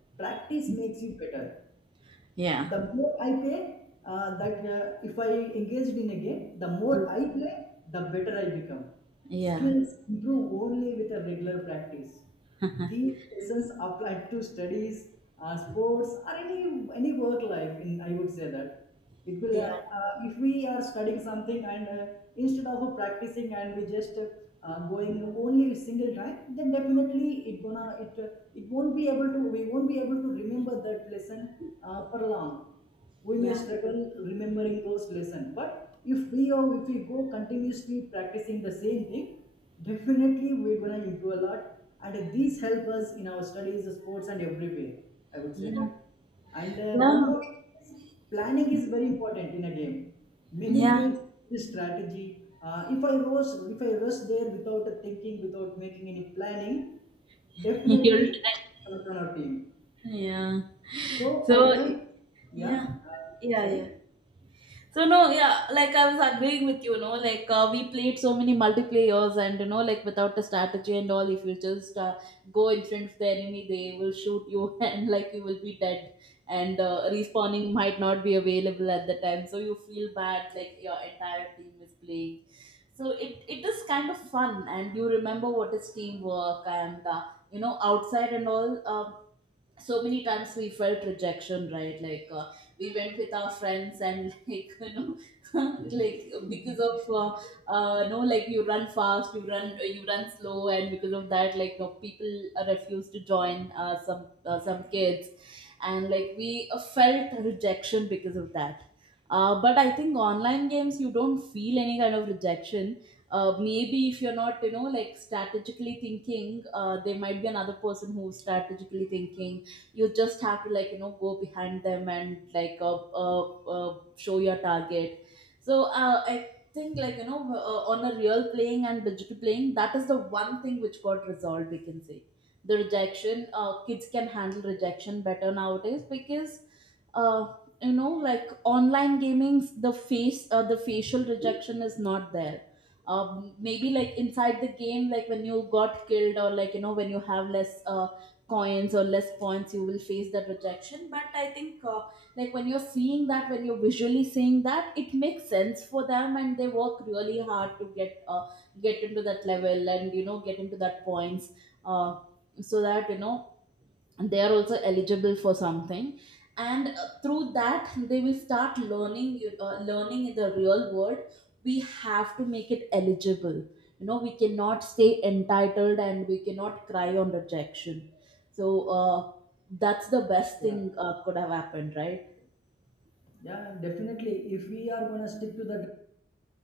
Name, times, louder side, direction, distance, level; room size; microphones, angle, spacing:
voice 1, 0.2-1.6 2.6-8.9 9.6-12.1 12.9-15.0 15.4-18.8 19.3-24.3 24.6-31.5 31.8-32.7 33.2-39.3 39.8-44.9 45.3-45.9 46.5-47.4 47.8-50.1 50.5-51.1 51.5-57.0 57.6-58.3 58.9-59.7 61.2-61.9 62.5-63.8 96.5-96.8 97.2-97.3 180.6-180.8 183.4-185.9, equal, 30° left, 2.2 m, -31 dB
voice 2, 2.4-2.7 6.9-7.1 9.3-9.7 12.6-12.9 19.5-19.8 31.6-31.7 33.4-33.6 45.6-45.9 46.6-47.3 48.7-48.8 50.7-51.1 57.5-58.9 60.0-61.9 62.6-62.9 63.4-63.9 64.6-81.7 82.0-82.7 83.0-89.2 89.8-108.8 109.3-113.0 113.3-132.2 132.6-136.6 137.1-142.6 143.1-161.5 161.8-162.2 162.6-163.5 164.2-171.3 171.6-173.6 174.0-178.0 178.6-179.3 179.7-182.2, right 3 dB, 25° right, 0.4 m, -28 dB
22.0 x 9.5 x 2.8 m
head